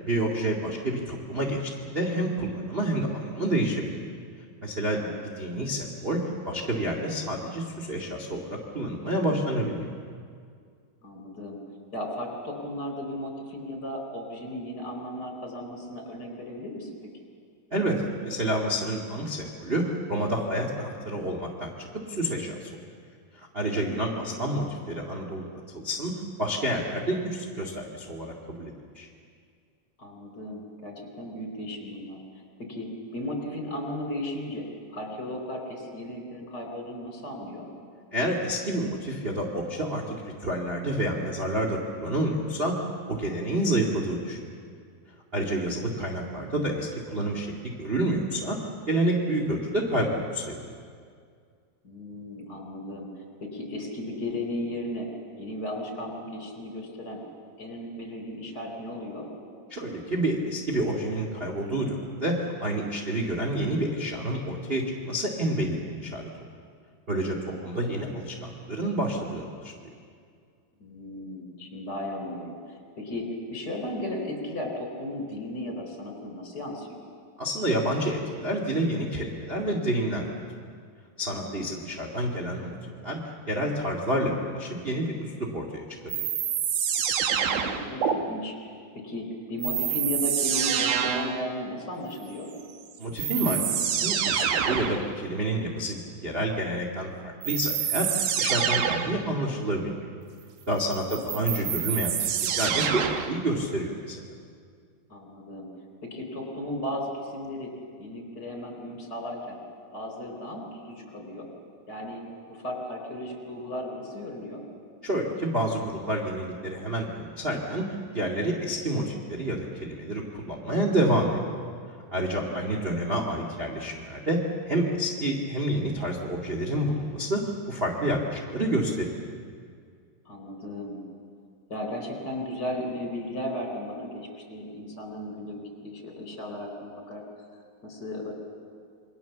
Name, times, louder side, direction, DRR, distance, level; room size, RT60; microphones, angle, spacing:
voice 1, 0.0-4.0 4.6-9.9 17.7-22.7 23.5-25.5 25.7-26.1 26.4-29.1 38.1-42.8 43.1-44.4 45.3-48.6 48.9-50.7 59.7-66.3 67.1-69.7 77.4-80.3 81.2-82.8 83.0-83.2 83.5-85.8 86.1-86.2 93.0-99.9 100.7-104.2 115.0-121.4 122.1-129.1, right 1 dB, 25° right, -1 dB, 1.5 m, -29 dB
voice 2, 11.0-11.6 11.9-16.9 23.8-24.2 30.0-37.7 45.5-45.8 51.8-55.1 55.4-57.2 57.6-59.3 67.5-67.9 70.8-77.0 81.3-81.7 87.3-92.5 100.9-101.2 105.1-105.7 106.0-107.7 108.0-109.6 109.9-111.5 111.9-112.2 112.5-114.6 122.1-122.6 130.2-131.0 131.7-137.2 137.8-138.3, left 1 dB, 25° left, 3 dB, 4.6 m, -36 dB
sound 1, 86.1-88.1 89.6-91.4 92.7-92.8 93.2-95.0 97.4-99.2 100.9-103.4, right 8 dB, 75° right, 3.1 m, -26 dB
28.0 x 22.0 x 7.2 m, 2.1 s
omnidirectional pair, 4.2 m